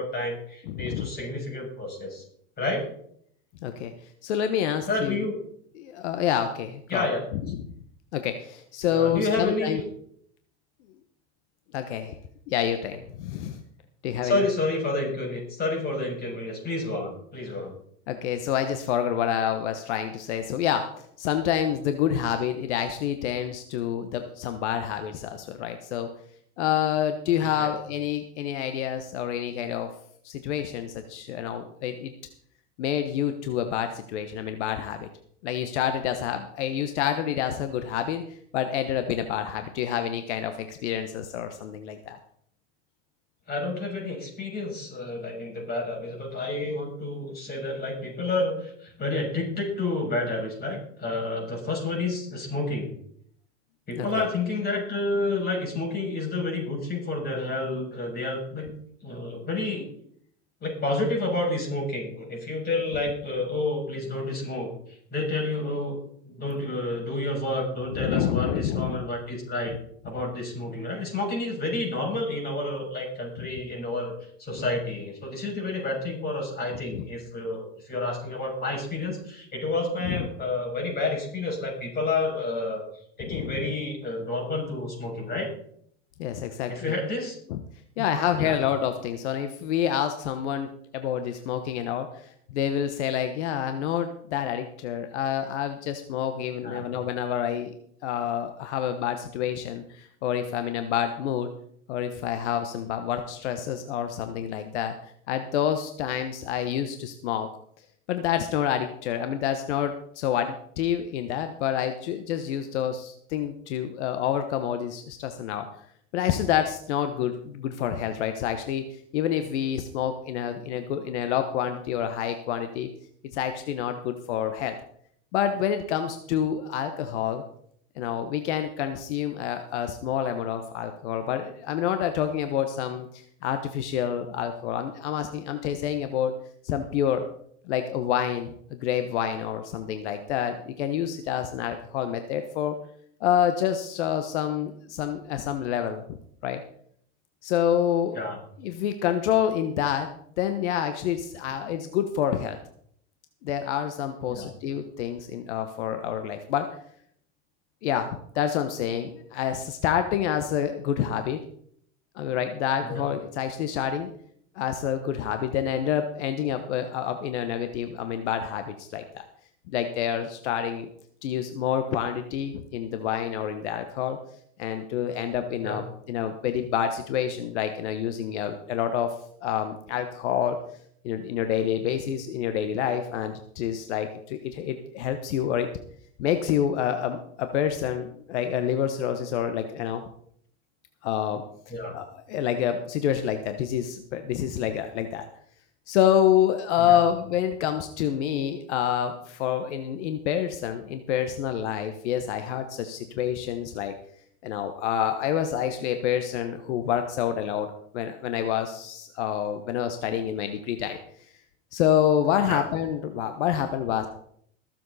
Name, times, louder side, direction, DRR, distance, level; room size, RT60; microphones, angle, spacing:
voice 1, 0.0-2.2 2.6-2.9 4.9-5.4 6.9-7.2 8.9-9.8 14.2-17.7 27.4-27.7 43.5-52.9 53.9-58.7 59.0-59.8 60.6-64.7 65.1-66.0 66.2-69.8 70.0-74.1 74.4-82.8 83.2-85.5 86.7-87.4 88.0-88.1 88.4-88.6 96.6-96.9 148.1-148.4 154.3-154.5 162.8-163.0 175.6-175.8 191.7-191.9 196.8-197.0 212.5-212.6, left 2 dB, 25° left, -1 dB, 6.6 m, -30 dB
voice 2, 0.7-1.1 3.6-3.9 4.2-5.2 5.8-7.1 7.3-7.6 8.1-9.8 11.7-12.2 12.5-13.6 14.0-14.4 18.1-26.1 26.6-29.9 30.2-32.1 32.8-35.1 35.4-42.2 53.9-54.3 68.0-69.0 74.5-74.6 76.9-77.1 80.1-80.3 83.3-83.6 86.2-86.9 87.5-87.6 88.0-97.7 98.0-101.5 101.9-104.9 105.3-107.5 108.1-115.7 116.1-122.9 123.3-124.7 125.3-127.4 128.0-136.4 136.6-137.3 137.6-142.8 143.2-146.0 146.4-146.6 147.4-148.2 148.6-150.1 150.4-152.6 153.4-156.7 157.8-161.4 162.1-164.1 164.5-169.2 169.7-170.9 171.2-174.2 174.6-179.1 179.4-180.6 181.0-185.7 186.2-190.0 191.0-191.4 191.9-195.3 195.9-203.9 204.4-211.0 211.7-214.1, left 10 dB, 75° left, 8 dB, 1.2 m, -28 dB
22.0 x 7.6 x 4.1 m, 0.65 s
hypercardioid pair, 100°, 35 cm